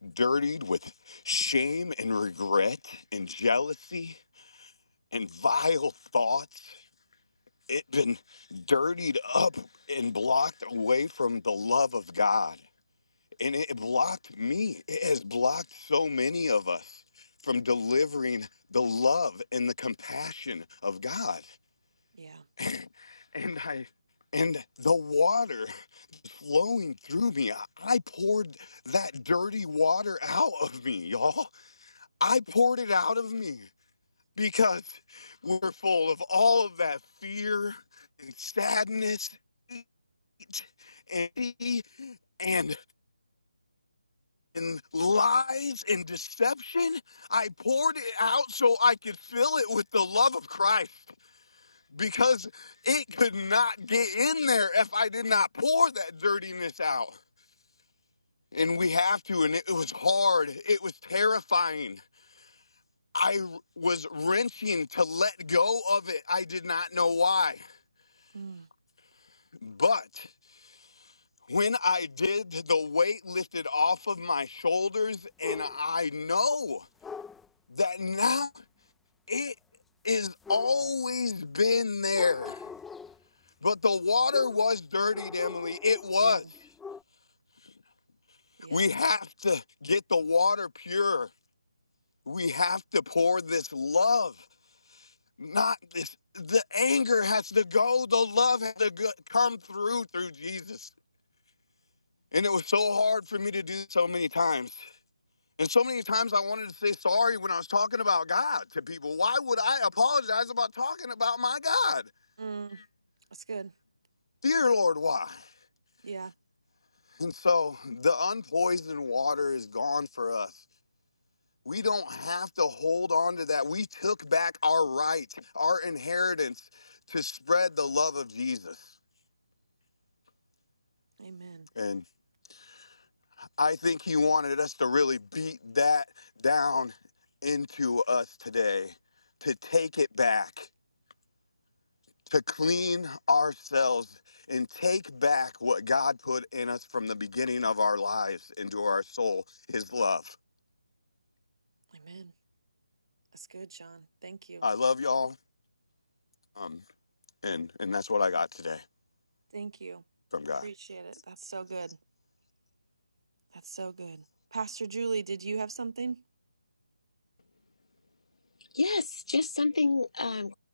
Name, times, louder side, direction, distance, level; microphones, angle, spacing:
voice 1, 0.0-4.2 5.1-6.8 7.7-12.6 13.4-17.0 17.4-21.5 22.6-23.9 24.3-31.5 32.2-33.7 34.4-37.8 38.2-39.3 39.7-39.8 40.5-40.7 41.1-42.8 44.5-50.9 51.9-57.2 58.5-62.0 63.1-67.7 69.6-70.3 71.5-76.9 77.7-78.5 79.3-79.5 80.0-82.6 83.6-86.4 88.7-91.3 92.3-94.3 95.4-100.9 102.3-104.9 105.6-112.1 112.7-112.8 114.4-115.5 117.2-120.5 121.6-126.5 127.1-128.8 131.7-132.0 133.4-136.0 136.4-136.9 137.4-138.9 139.4-140.7 142.3-144.1 144.5-149.4 149.7-150.3 154.6-155.4 156.6-156.8 157.4-158.8 160.3-160.7, left 4 dB, 50° left, 1.8 m, -27 dB
voice 2, 68.3-68.6 86.2-86.4 88.6-88.9 112.4-112.8 113.5-113.7 116.0-116.3 131.2-131.7 152.0-152.3 153.5-154.6 159.5-160.0 160.6-162.0 163.8-164.2 164.5-166.1, right 4 dB, 50° right, 1.1 m, -37 dB
sound 1, 75.4-76.0 77.0-77.5 80.4-81.1 82.1-83.2 84.3-84.7 85.1-86.2 86.5-87.0, left 5 dB, 5° left, 0.6 m, -43 dB
voice 3, 168.7-170.5, left 3 dB, 65° left, 1.7 m, -28 dB
hypercardioid pair, 175°, 3 cm